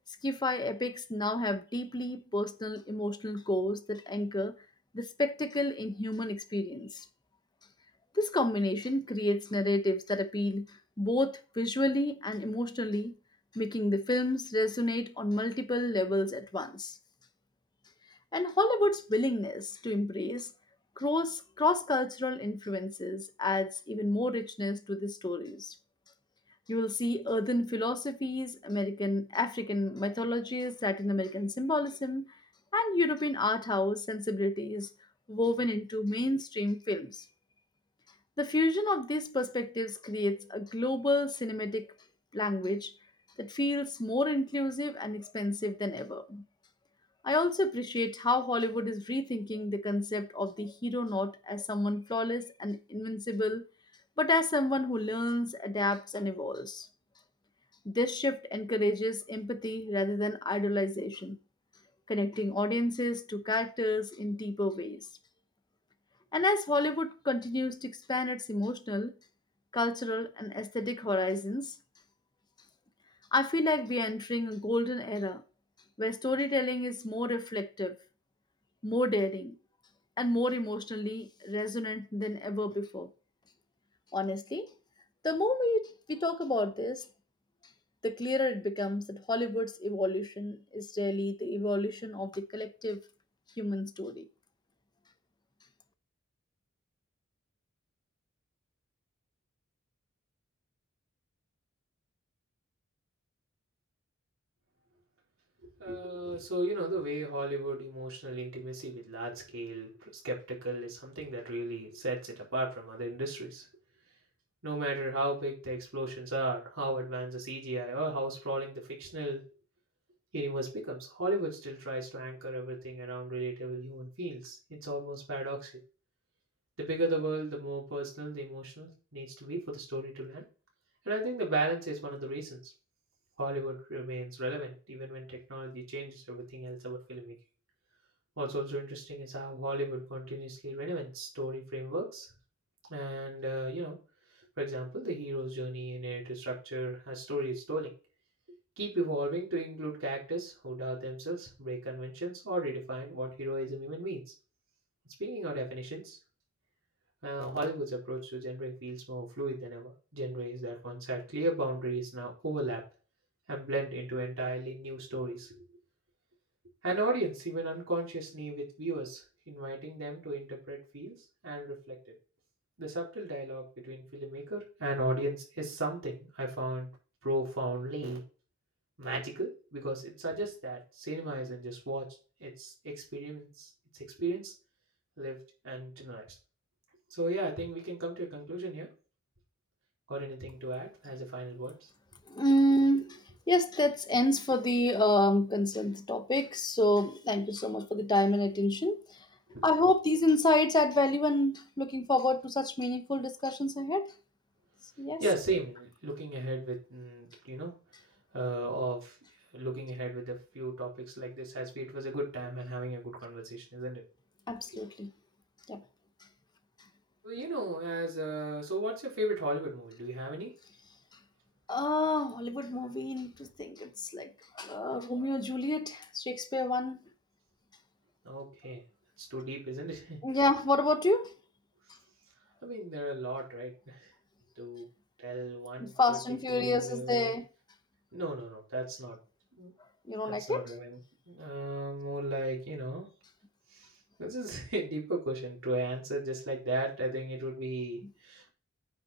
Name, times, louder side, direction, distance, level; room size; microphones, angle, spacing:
voice 1, 0.2-4.5 4.9-7.0 8.1-10.7 11.0-13.1 13.5-17.0 18.3-20.5 21.0-25.7 26.7-32.3 32.7-34.9 35.3-37.2 38.4-41.9 42.3-42.9 43.4-46.4 47.2-53.6 54.2-56.9 57.8-61.4 62.1-65.0 66.3-69.1 69.7-71.7 73.3-75.4 76.0-78.0 78.8-79.6 80.2-83.1 84.1-84.7 85.2-87.0 88.0-93.0 93.6-94.2 192.3-193.2 193.5-199.2 199.6-204.1 205.0-205.2 214.5-215.1 215.7-215.8 221.7-227.0 230.2-231.3 235.8-237.4 240.1-240.7, left 1 dB, 20° left, 0.8 m, -30 dB
voice 2, 105.8-113.7 114.6-119.4 120.3-125.7 126.8-130.4 131.0-132.7 133.4-137.3 138.4-142.3 142.9-144.0 144.6-147.9 148.8-154.2 155.2-156.2 157.2-162.8 163.5-165.6 166.8-171.1 171.4-172.1 172.8-176.9 177.2-178.2 179.0-182.0 182.4-183.7 184.2-184.5 185.2-185.4 185.6-186.2 187.1-188.9 190.1-191.9 199.5-199.6 205.2-207.7 208.3-209.1 209.5-214.0 217.2-220.5 228.2-228.8 229.2-230.2 232.6-234.1 234.6-234.8 235.2-236.2 236.5-237.4 238.1-239.2 239.6-239.7 240.3-241.0 241.3-243.1 243.7-243.9 244.2-248.5, right 1 dB, 75° right, 4.2 m, -35 dB
9.4 x 5.8 x 4.3 m
head